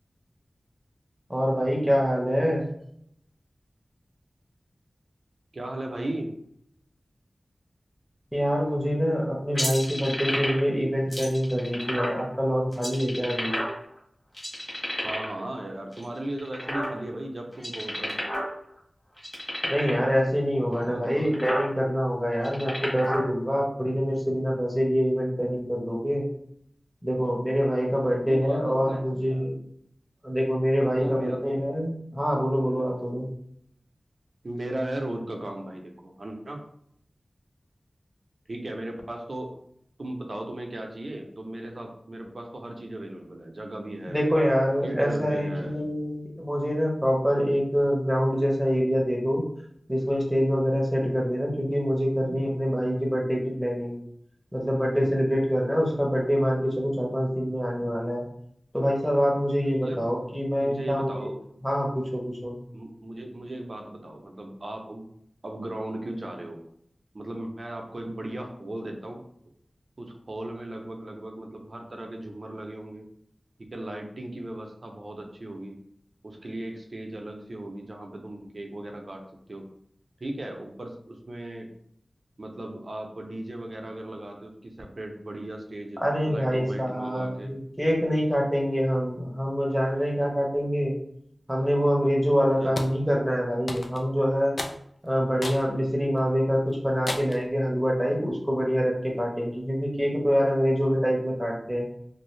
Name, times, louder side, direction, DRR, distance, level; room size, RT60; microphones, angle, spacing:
voice 1, 1.3-2.6 8.3-13.6 19.6-26.3 27.0-29.5 30.2-33.3 44.1-49.4 49.9-54.0 54.5-58.3 58.7-61.3 61.6-62.6 86.0-90.9 91.5-94.5 95.0-101.9, equal, 5° right, -2 dB, 0.8 m, -25 dB
voice 2, 5.5-6.3 15.0-18.4 20.7-21.4 28.3-29.5 30.9-31.6 34.4-36.6 38.5-39.5 40.0-44.3 44.8-45.8 59.8-60.0 60.6-61.4 62.7-65.1 65.4-66.6 67.1-69.2 70.0-73.1 73.6-75.7 76.2-79.2 79.5-79.6 80.2-81.7 82.4-87.5 92.6-92.7, right 1 dB, 55° right, 2 dB, 0.6 m, -37 dB
sound 1, 9.5-10.7 11.1-12.2 12.7-14.0 14.3-15.4 15.9-17.2 17.5-18.5 18.8-18.9 19.2-20.0 20.7-20.8 21.2-21.7 22.3-23.2, equal, 20° left, 1.3 m, -30 dB
sound 2, 92.8-93.0 93.7-94.1 94.6-94.8 95.4-95.7 96.2-96.3 97.1-97.4, left 2 dB, 55° left, 0.3 m, -33 dB
2.7 x 2.5 x 3.1 m, 0.70 s
wide cardioid pair, 75°, 0 cm